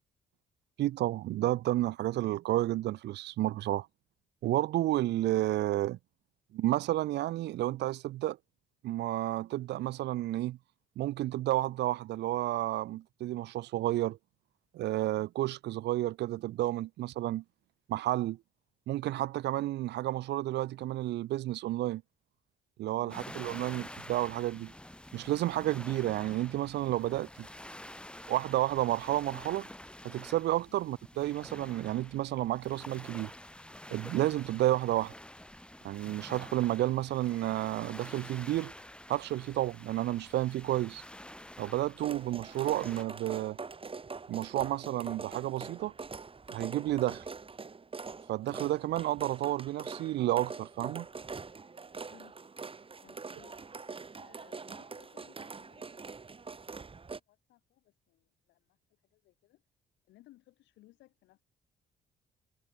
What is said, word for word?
أكيد طبعا، ده ده من الحاجات القوية جدا في الاستثمار بصراحة. وبرضه ال- مثلا يعني لو أنت عايز تبدأ، ما تبدأ مثلا إيه، ممكن تبدأ واحدة واحدة، اللي هو تبتدي مشروع صغير، آه، كشك صغير كده تبدأه من مثلا محل. ممكن حتى كمان حاجة مشهورة دلوقتي كمان البيزنس أونلاين، اللي هو الحاجات الأونلاين اللي بتتباع والحاجات دي. مش لازم حاجة كبيرة، يعني أنت مثلا لو بدأتي واحدة واحدة مرحلة مرحلة هتكسبي أكتر ما تبدأي مثلا. يعني أنت مثلا لو معاكي رأس مال كبير، لازم تبدأي واحدة واحدة. يعني مش هدخل المجال مثلا آه، داخل فيه كبير، هفشل فيه طبعا لأن أنا مش فاهم فيه كويس. لو بدأته بمشروع م- بمشروع مثلا بحاجة بسيطة، هيجيب لي دخل، فالدخل ده كمان أقدر أطور بيه نفسي لأكتر، فاهمة؟ بس يعني لمحت حاجه زي كده، ان انت ما تحطش فلوسك في نفس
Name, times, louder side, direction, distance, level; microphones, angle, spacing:
voice 1, 0.8-3.9 4.4-6.0 6.5-8.4 8.8-10.6 11.0-14.2 14.7-17.4 17.9-18.4 18.9-22.0 22.8-24.7 25.1-27.5 28.3-29.7 30.0-33.3 33.9-35.1 35.8-38.7 39.1-41.0 41.6-43.6 44.3-45.9 46.5-47.2 48.3-51.1, right 15 dB, 70° right, 0.6 m, -31 dB
voice 2, 23.0-23.3 30.8-30.9 52.1-52.3 53.0-53.6 54.1-56.2 57.1-59.6 60.0-61.4, left 17 dB, 85° left, 6.3 m, -61 dB
sound 1, 23.1-43.0, left 1 dB, 5° left, 2.7 m, -48 dB
sound 2, 42.0-57.2, right 4 dB, 30° right, 2.8 m, -44 dB
supercardioid pair, 75°, 18 cm